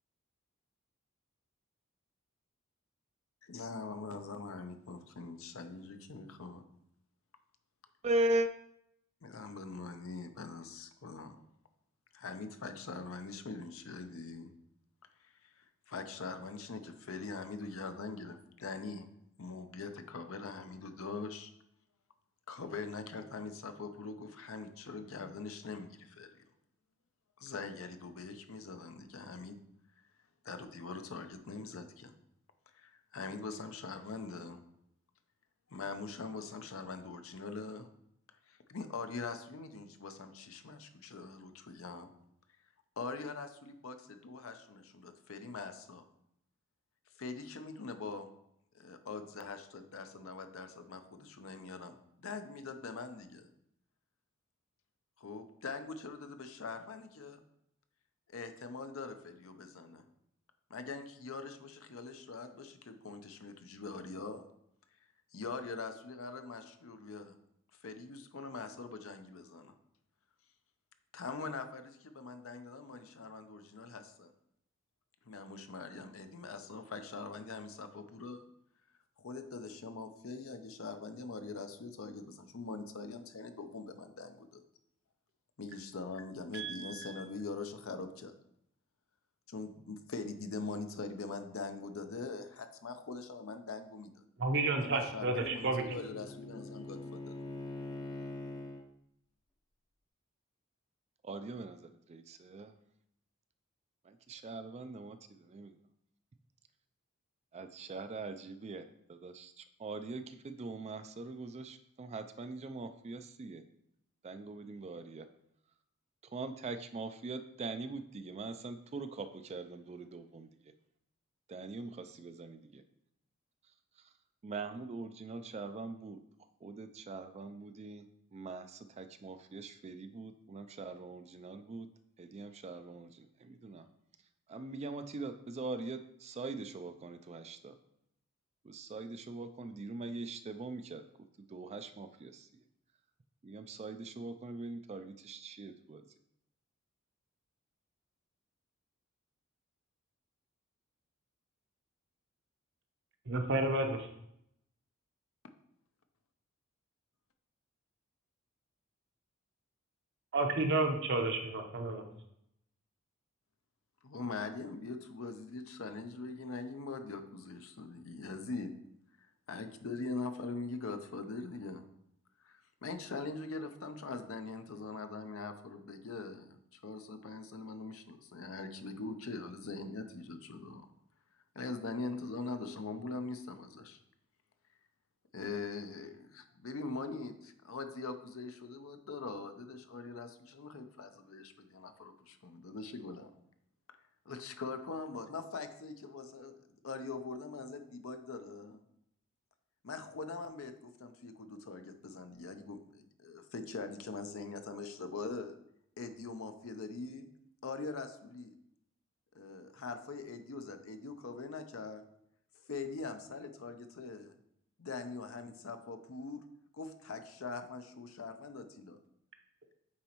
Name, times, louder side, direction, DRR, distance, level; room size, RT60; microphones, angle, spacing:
voice 1, 3.5-6.6 9.2-11.3 12.1-14.5 15.2-19.1 19.4-21.5 22.5-26.3 27.4-29.6 30.4-32.1 32.7-34.6 35.7-37.9 38.5-42.1 43.0-46.0 47.2-48.3 48.7-53.5 55.2-57.4 58.3-60.0 60.7-64.4 65.3-67.4 67.8-69.7 71.1-74.3 75.3-78.5 79.2-84.6 85.6-88.3 89.5-94.2 94.8-97.4 164.0-168.7 169.5-171.8 172.4-180.8 181.5-184.0 185.3-193.3 194.3-196.5 196.8-198.8 199.8-205.6 206.0-207.3 207.6-208.5 209.3-212.0 212.7-214.3 214.8-216.4 216.7-219.0, left 4 dB, 75° left, 8 dB, 0.6 m, -43 dB
voice 2, 8.0-8.5 101.2-102.7 104.0-105.8 107.5-113.6 114.2-115.3 116.3-120.5 121.5-122.8 124.4-126.2 126.6-131.9 132.2-133.9 134.5-137.7 138.7-141.0 141.5-142.5 143.4-146.0, right 2 dB, 30° right, 9 dB, 0.3 m, -41 dB
voice 3, 86.5-87.2 94.4-96.0 153.3-154.1 160.3-162.0, right 2 dB, 60° right, 4 dB, 0.9 m, -31 dB
Bowed string instrument, 95.0-98.8, left 1 dB, 20° left, 0.6 m, -45 dB
8.7 x 4.2 x 3.0 m, 0.75 s
head